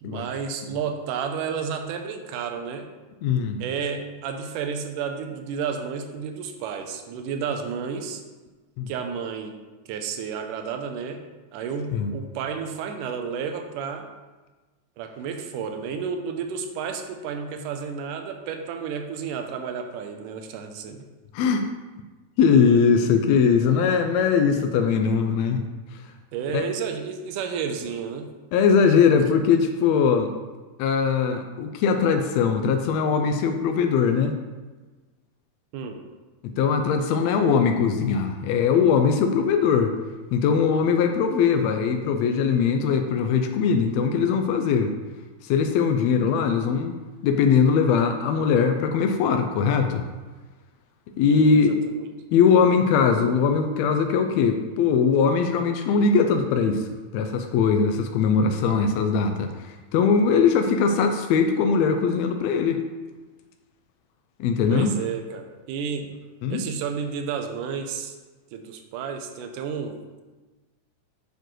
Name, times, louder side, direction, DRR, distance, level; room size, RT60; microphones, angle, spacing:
voice 1, 0.0-2.9 3.6-8.2 8.9-9.6 9.9-11.2 11.5-14.1 15.0-21.0 26.3-28.3 35.7-36.0 51.3-52.1 64.7-66.1 66.5-68.2 68.5-70.0, right 6 dB, 85° right, 6 dB, 2.3 m, -31 dB
voice 2, 3.2-3.6 8.8-8.9 11.9-12.1 21.3-21.6 22.4-25.6 25.9-26.0 26.5-26.7 28.5-30.3 30.8-34.3 36.6-39.9 40.3-44.9 45.4-46.9 47.2-50.0 51.2-51.7 52.3-56.9 57.1-62.8 64.4-64.9 66.4-66.6, left 6 dB, 85° left, 6 dB, 1.5 m, -21 dB
8.2 x 6.7 x 3.1 m, 1.3 s
omnidirectional pair, 3.6 m